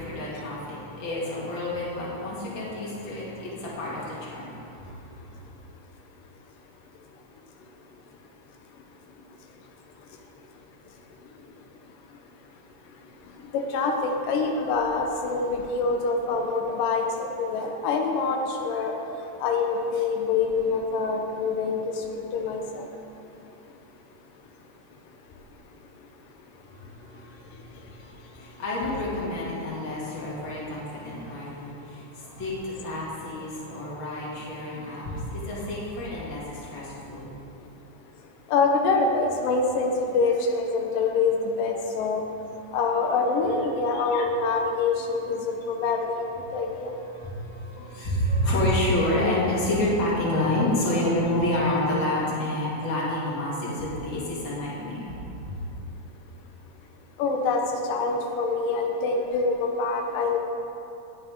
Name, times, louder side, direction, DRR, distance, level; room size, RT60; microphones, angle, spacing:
voice 1, 0.0-5.4 27.1-37.3 43.5-43.6 45.3-45.4 47.1-55.1, left 1 dB, 40° left, -6 dB, 2.7 m, -29 dB
voice 2, 13.5-17.0 17.4-18.9 19.4-22.0 22.3-22.9 38.5-42.2 42.7-46.2 46.5-46.9 57.2-57.6 57.9-60.4, left 4 dB, 90° left, 2 dB, 2.4 m, -25 dB
18.0 x 7.0 x 3.6 m, 3.0 s
omnidirectional pair, 3.8 m